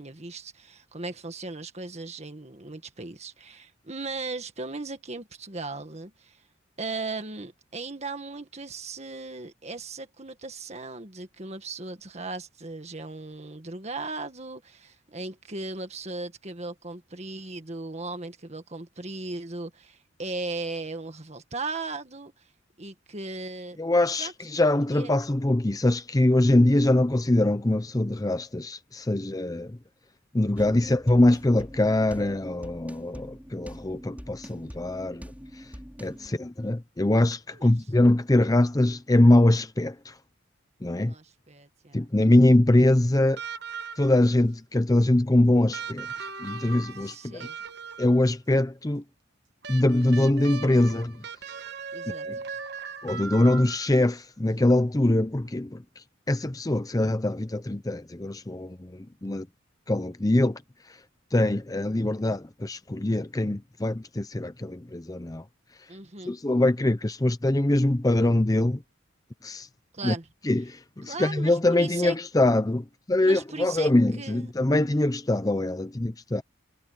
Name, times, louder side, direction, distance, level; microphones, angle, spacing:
voice 1, 0.0-6.4 6.8-22.3 22.8-23.8 24.2-24.3 24.9-25.1 36.1-36.4 37.5-37.7 41.0-42.1 47.0-47.6 51.9-52.3 65.9-66.4 69.9-70.3 71.1-72.2 73.2-74.5, right 3 dB, 35° right, 1.7 m, -37 dB
voice 2, 23.8-29.8 30.3-35.3 36.0-40.1 40.8-41.1 41.9-43.4 44.0-46.1 46.4-47.5 48.0-49.0 49.7-51.2 52.3-52.4 53.0-55.8 56.3-59.5 59.9-60.6 61.3-65.4 66.2-68.8 69.4-69.7 70.0-70.1 70.4-76.4, left 1 dB, 15° left, 0.6 m, -23 dB
sound 1, 30.6-36.3, equal, 5° right, 5.0 m, -44 dB
sound 2, 43.4-44.3 45.7-48.3 49.6-54.1 55.4-55.5, right 5 dB, 55° right, 1.4 m, -39 dB
head